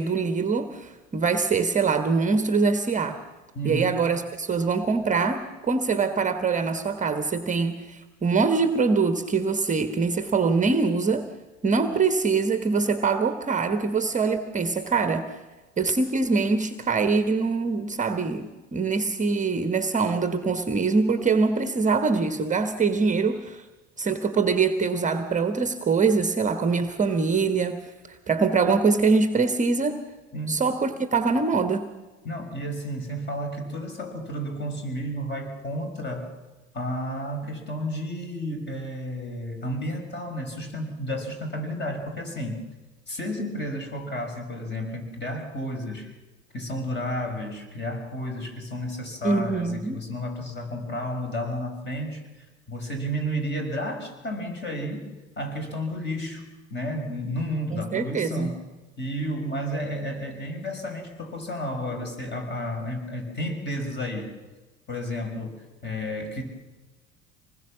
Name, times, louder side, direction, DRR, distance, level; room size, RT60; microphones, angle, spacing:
voice 1, 0.0-3.2 3.6-11.3 11.6-15.4 15.8-23.7 24.0-27.8 28.1-30.0 30.5-31.9 49.2-50.0 57.7-58.5, right 4 dB, 20° right, 9 dB, 1.3 m, -24 dB
voice 2, 3.5-4.0 30.3-30.6 32.2-36.3 36.7-42.6 43.1-46.1 46.5-55.1 55.4-56.4 56.7-58.6 59.0-64.3 64.9-66.4, equal, 30° left, 4 dB, 5.7 m, -32 dB
26.0 x 20.0 x 7.3 m, 1.2 s
figure-of-eight pair, 70°, 38 cm